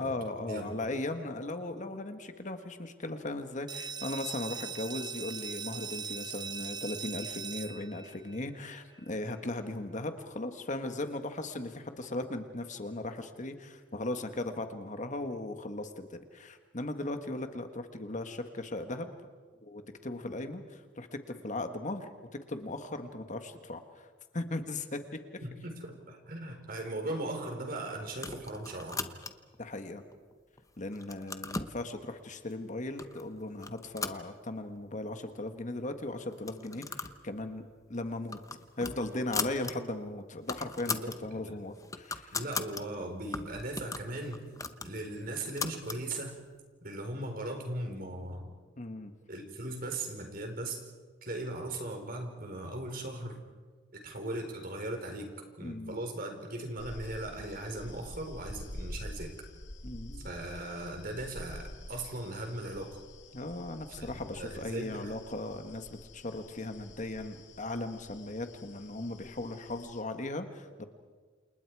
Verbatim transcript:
اه اه على ايامنا، لو لو هنمشي كده مفيش مشكله، فاهم ازاي؟ انا مثلا اروح اتجوز يقول لي مهر بنتي مثلا تلاتين الف جنيه اربعين الف جنيه، آه، هات لها بيهم ذهب، فخلاص فاهم ازاي الموضوع، حاسس ان في حتى ثبات من النفس وانا رايح اشتري، فخلاص انا كده دفعت مهرها وخلصت الدنيا. انما دلوقتي يقول لك لا، تروح تجيب لها الشبكه شقه ذهب وتكتبه في القايمه، تروح تكتب في العقد مهر وتكتب مؤخر انت ما تعرفش تدفعه. فاهم ازاي؟ الموضوع المؤخر ده بقى انا شايفه حرام شرعا. ده حقيقه. لان ما ينفعش تروح تشتري موبايل تقول له انا هدفع ثمن الموبايل عشرة آلاف جنيه دلوقتي و10000 جنيه كمان لما اموت، هيفضل دين عليا لحد ما اموت، ده حرفيا اللي انت بتعمله في الموبايل. لا، وبيبقى دافع كمان للناس اللي مش كويسة، اللي هم غرضهم آه، امم. الفلوس بس، الماديات بس. تلاقي العروسة بعد أول شهر اتحولت، اتغيرت عليك. امم. خلاص بقى جه في دماغها إن هي لأ، هي عايزة مؤخر وعايزة، مش عايزاك. امم. فده دافع أصلا لهدم العلاقة. اه انا بصراحة فأنت بشوف اي إزاي ت- علاقة الناس بتتشرط فيها ماديا اعلى مسمياتهم ان هم بيحاولوا يحافظوا عليها، ده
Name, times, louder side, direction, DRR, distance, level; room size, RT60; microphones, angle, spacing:
voice 1, 0.0-19.1 19.6-22.1 22.5-24.1 24.3-25.2 29.6-30.0 30.8-38.4 38.8-42.4 48.8-49.1 55.6-56.0 59.8-60.3 63.3-70.8, left 2 dB, 45° left, 7 dB, 1.7 m, -38 dB
sound 1, 3.7-9.1, right 6 dB, 25° right, 0.6 m, -41 dB
voice 2, 25.4-29.1 40.8-41.5 42.3-44.4 44.8-46.4 46.8-48.5 49.3-50.8 51.2-53.4 53.9-55.3 55.6-59.3 60.2-63.0 64.0-65.1, right 1 dB, 50° right, 4 dB, 4.6 m, -38 dB
sound 2, 28.1-29.6 30.1-30.6 30.9-31.8 32.5-32.6 33.0-33.3 33.6-34.8 35.2-35.3 35.5-35.6 36.3-37.2 37.5-37.7 38.1-39.7 40.1-40.2 40.4-41.2 41.6-42.8 43.3-46.0, left 4 dB, 20° left, 1.0 m, -38 dB
sound 3, 56.8-70.0, left 1 dB, 85° left, 2.4 m, -48 dB
29.0 x 28.5 x 4.9 m, 1.4 s
head